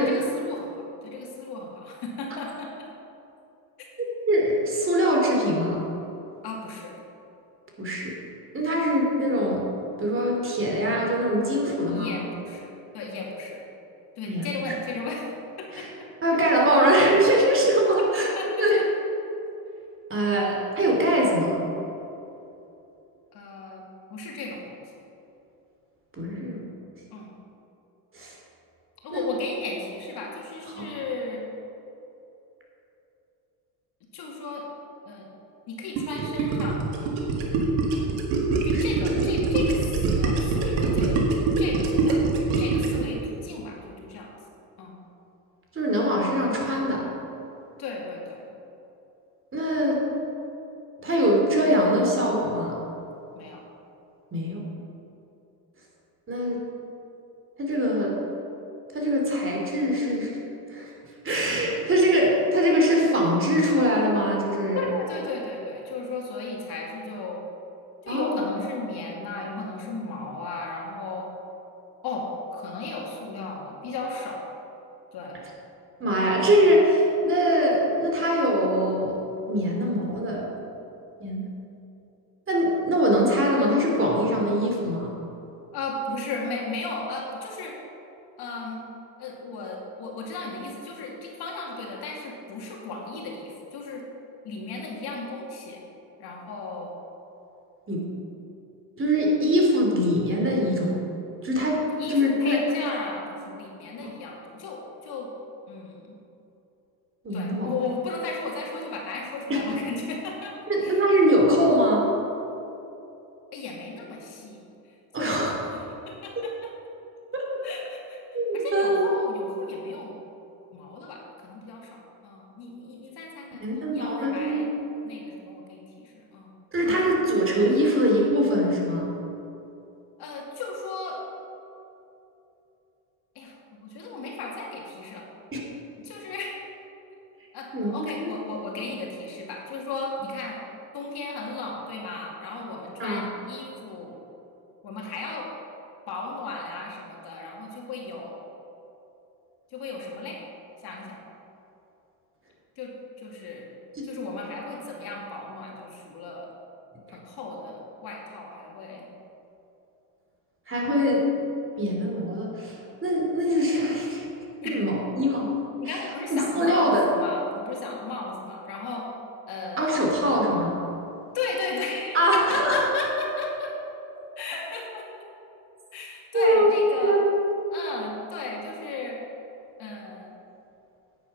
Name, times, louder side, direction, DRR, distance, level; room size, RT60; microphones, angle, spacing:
voice 1, 0.0-2.9 6.4-6.9 11.9-13.6 14.2-15.3 15.6-16.1 18.2-18.8 23.3-24.9 27.1-27.4 29.0-31.5 34.1-34.7 35.0-35.3 35.7-37.0 38.6-39.9 40.2-41.2 41.6-42.2 42.6-44.3 44.8-45.0 47.8-48.5 53.3-53.6 64.7-67.4 68.0-71.3 72.0-74.4 75.1-75.4 85.7-87.7 88.4-88.8 89.2-94.0 94.4-95.9 96.2-96.9 102.0-105.3 105.7-106.2 107.3-110.5 110.8-111.0 113.5-116.7 117.6-118.2 118.5-120.2 120.7-124.7 125.0-126.5 130.2-131.2 133.3-135.3 136.0-136.7 137.5-140.6 140.9-144.2 144.8-145.5 146.1-148.5 149.7-150.4 150.8-151.2 152.8-153.7 154.0-156.5 157.1-159.1 164.6-164.8 165.8-169.1 169.5-169.9 171.3-173.7 174.4-175.2 175.9-177.2 177.7-179.2 179.8-180.4, left 3 dB, 60° left, -1 dB, 2.5 m, -35 dB
voice 2, 4.3-5.8 7.8-8.1 8.5-9.6 10.0-12.2 14.3-14.4 15.7-15.9 16.2-18.3 18.6-18.8 20.1-21.6 26.2-26.6 28.1-28.3 29.1-29.3 30.7-30.9 38.5-39.0 45.7-47.0 49.5-50.0 51.0-52.8 54.3-54.6 56.3-56.6 57.6-58.2 58.9-60.3 60.7-60.9 61.2-64.9 68.1-68.4 76.0-79.2 79.5-80.5 81.2-81.5 82.5-85.1 97.9-98.0 99.0-101.0 101.4-101.8 102.1-102.6 104.0-104.1 107.2-107.7 109.5-109.6 110.7-112.1 115.1-115.5 117.3-117.7 118.3-119.1 123.5-124.7 126.7-129.1 135.5-135.6 137.7-137.9 138.2-138.3 143.0-143.3 154.0-154.1 160.7-161.2 161.8-162.7 163.0-164.3 164.6-165.5 166.3-167.1 169.8-170.8 172.1-172.8 176.3-176.7 177.0-177.3, equal, 30° right, -1 dB, 2.9 m, -23 dB
Gurgling, 36.0-43.0, right 3 dB, 85° right, 1.9 m, -24 dB
9.5 x 9.0 x 5.6 m, 2.9 s
supercardioid pair, 90°, 43 cm